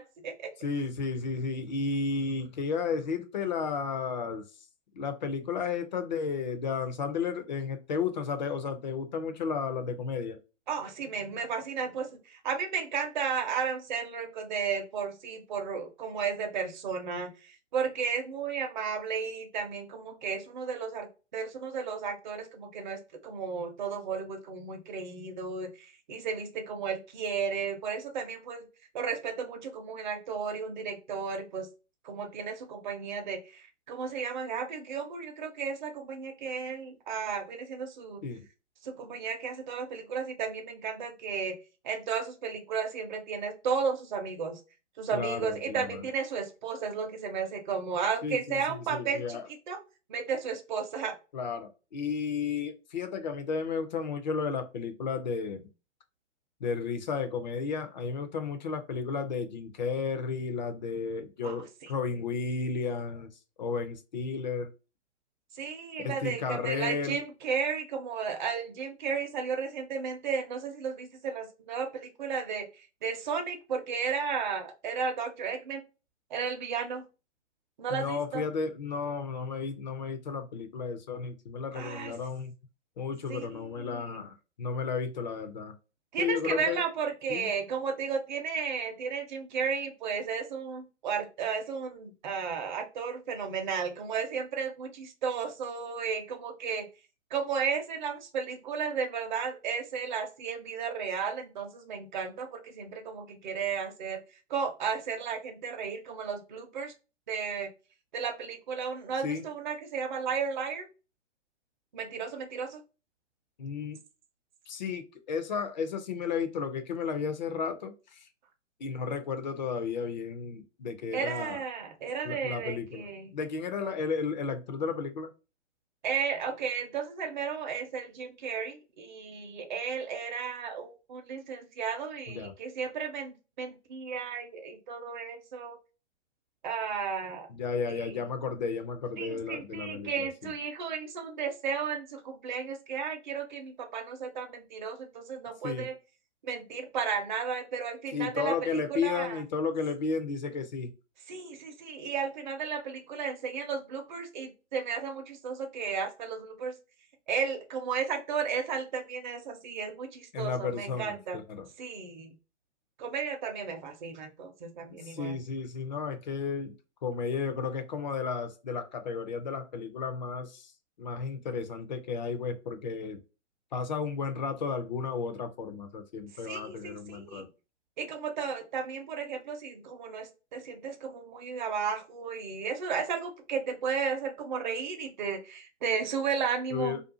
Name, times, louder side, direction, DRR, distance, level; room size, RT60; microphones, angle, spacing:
voice 1, 0.0-0.5 10.7-28.7 28.9-31.7 32.0-38.2 38.8-41.5 41.8-44.6 45.0-49.4 49.7-49.8 50.1-51.1 61.4-61.6 61.8-61.9 65.5-75.8 76.3-77.0 77.8-78.4 81.7-82.1 83.3-84.2 86.1-96.9 97.3-104.2 104.5-106.9 107.3-107.7 108.1-110.9 111.9-112.8 121.1-123.3 126.0-135.8 136.6-137.5 137.9-138.2 139.2-145.9 146.4-149.4 151.3-156.7 157.3-161.4 161.8-162.3 163.0-165.4 176.4-177.5 178.0-187.0, right 6 dB, 40° right, 5 dB, 0.7 m, -34 dB
voice 2, 0.6-4.4 4.9-10.4 38.2-38.4 45.1-46.1 48.2-49.5 51.3-55.7 56.6-63.3 63.6-64.7 66.0-67.2 77.9-82.5 83.0-85.8 86.2-86.8 87.3-87.5 109.2-109.5 113.6-114.0 114.7-118.3 118.8-121.6 122.2-125.3 132.3-132.5 137.5-140.5 145.6-145.9 148.1-150.9 160.3-161.7 165.1-166.7 167.0-170.7 171.0-173.2 173.7-177.5 186.7-187.0, left 5 dB, 40° left, 8 dB, 0.5 m, -33 dB
2.5 x 2.3 x 2.5 m, 0.31 s
figure-of-eight pair, 130°, 36 cm